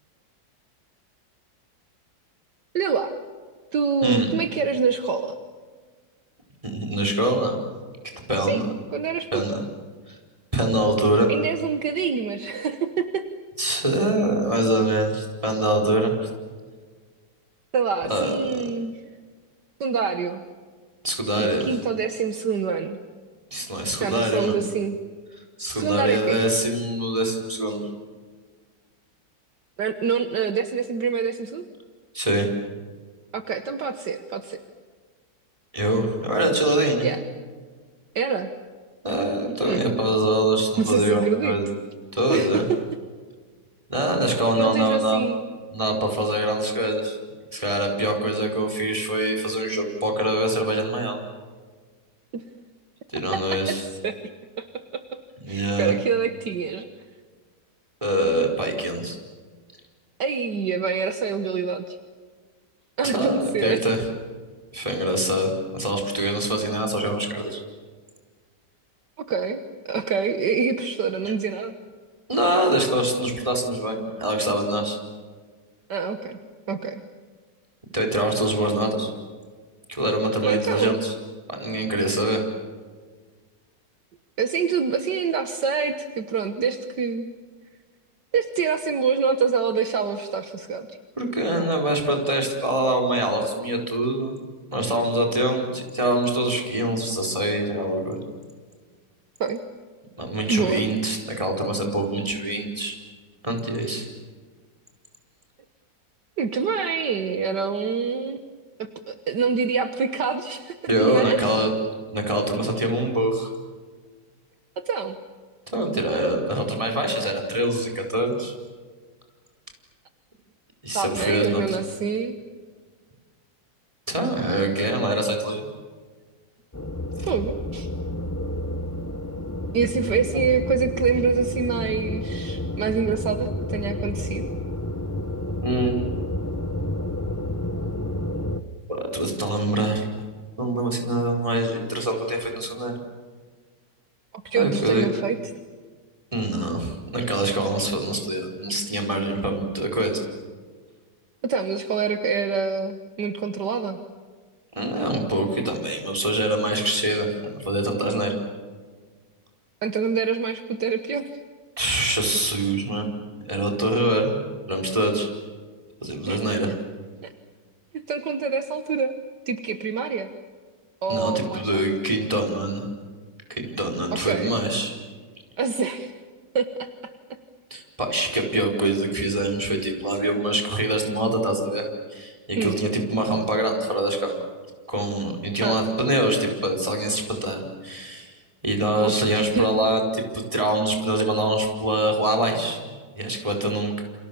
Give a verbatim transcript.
Olha lá, tu como é que Hum, eras na escola? na escola? Que Sim, depende. quando eras puto. Depende, depende da altura. Ainda és um bocadinho, mas. Se- Mais ou menos, depende da altura. Sei lá, Ah, assim. Secundário. Tipo secundária? quinto ou décimo segundo ano. Isso não é Já não secundária, somos mano. assim. Secundária Secundário é é quê? décimo no décimo segundo. Não, não, eh, décimo, décimo primeiro, décimo segundo? Sim. Ok, então pode ser, pode ser. Eu, eu era chiladinho. Yeah. Era? Ah, então ia para Hum, as aulas, não não sei se fazia grande acredito. coisa. Estou a dizer. Não, na escola Não não tens dava, não, assim. não dava para fazer grandes coisas. Se calhar a pior coisa que eu fiz foi fazer um jogo de póquer a beber cerveja de manhã. Tirando isso. Sério? Espera, Yeah. que idade é que tinhas? Uh, pai, quente. Aí, é bem, era só ilegalidades. Ah, pode Ah, o que é que ser. tem? Foi engraçado. As aulas portuguesas não se fazia nada, só jogavam as cartas. Ok, ok. E a professora não dizia nada? Não, desde que nós nos portássemos bem. Ela gostava de nós. Ah, ok, ok. Então tirávamos todas as boas notas. Aquilo era uma também Então, inteligente. Pá, ninguém queria saber. assim tudo, assim ainda aceito que pronto, desde que, desde que tirassem boas notas, ela deixava-vos estar sossegados. Porque na véspera do teste, ela dava uma aula, resumia tudo. Nós estávamos atentos e tirávamos todos os quinze, dezasseis, aquela coisa. Ok, Muitos boa. vinte, naquela turma sempre houve muitos vinte. Não tinha isso. Muito bem, eram, não diria aplicados, Eu, mas, naquela, naquela turma só tinha um burro. então, Então, a tirar as notas mais baixas, era treze e catorze. E está sempre fui bem, as mas mesmo notas. assim, Então, é que era, não era só inteligente. fogo. E assim foi assim a coisa que te lembras assim mais, mais engraçada que tenha acontecido. Hum, pá, estou a lembrar. Não me lembro assim nada mais interessante que eu tenha feito no secundário. Ou que Ah, outros tenham foi. feito. Não, naquela escola não se, não se, podia- não se tinha margem para muita coisa. Então, mas a escola era, era muito controlada? É um pouco e também, uma pessoa já era mais crescida, não fazia tanta asneira. Então, quando eras mais puto era pior. Jesus, mano, era o terror, éramos todos, fazíamos asneira. Então, conta dessa altura. Tipo que é primária? Não, Ou tipo mais tarde? de quinto ano, mano. Quinto ano Ok. foi demais. A sério. Pá, acho que a pior coisa que fizemos foi tipo, lá havia umas corridas de moto, estás a ver? E aquilo tinha Hum. tipo uma rampa grande fora da escola. Com, e tinha lá de Ah, pneus, tipo, para se alguém se espantar. E nós ok. íamos para lá, tipo, tirávamos os pneus e mandávamos pela rua abaixo. E acho que bateu nunca.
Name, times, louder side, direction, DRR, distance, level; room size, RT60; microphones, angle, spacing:
voice 1, 2.7-3.1 3.7-5.4 8.5-8.7 8.9-9.4 11.3-13.2 17.7-18.9 19.8-20.4 21.4-23.0 24.0-25.0 25.7-26.4 29.8-31.7 33.3-34.6 37.0-37.2 38.2-38.5 39.6-39.8 40.8-41.6 42.3-42.8 44.6-45.4 52.3-52.4 53.3-53.4 53.7-53.8 54.0-54.2 54.6-55.0 55.5-56.9 60.2-62.0 63.0-63.8 69.3-69.6 69.9-71.7 75.9-76.4 76.7-77.0 80.4-81.0 84.4-87.3 88.3-91.0 99.4-99.6 100.5-100.8 106.4-108.4 109.1-111.5 114.8-115.2 120.9-122.4 127.3-127.9 129.7-134.5 144.5-145.4 151.4-154.0 159.8-161.4 166.3-166.5 167.2-167.3 167.9-169.2 169.5-170.3 171.0-171.8 174.1-174.5 175.6-176.2 176.6-176.9 182.6-182.8 185.6-185.8 189.0-189.7, right 6 dB, 65° right, 9 dB, 1.9 m, -25 dB
voice 2, 6.6-7.6 8.3-8.6 9.3-9.6 10.1-10.2 10.5-11.3 13.6-16.3 18.1-18.3 21.0-21.7 23.5-24.6 25.6-27.8 32.1-32.5 35.7-37.1 39.0-41.7 42.1-42.7 43.9-45.2 45.7-47.2 47.5-51.2 53.1-53.8 55.4-55.9 58.0-59.2 63.0-64.0 64.7-67.6 72.3-75.0 77.9-79.1 79.9-81.1 81.5-82.4 91.2-94.4 94.7-98.2 100.2-103.0 103.4-104.1 110.9-111.7 112.1-113.5 115.7-118.5 120.8-121.8 124.1-125.7 127.2-127.3 135.6-136.0 138.9-140.1 140.6-143.0 144.5-145.0 146.3-150.2 154.7-158.3 161.8-163.1 163.4-165.3 166.0-166.7 171.1-172.9 173.6-174.9 177.7-181.8 182.1-184.4 184.9-188.3 188.6-194.0, right 1 dB, 15° right, 2 dB, 4.8 m, -24 dB
sound 1, 126.7-138.6, left 1 dB, 10° left, 0.9 m, -30 dB
29.5 x 27.5 x 7.2 m, 1.5 s
omnidirectional pair, 2.0 m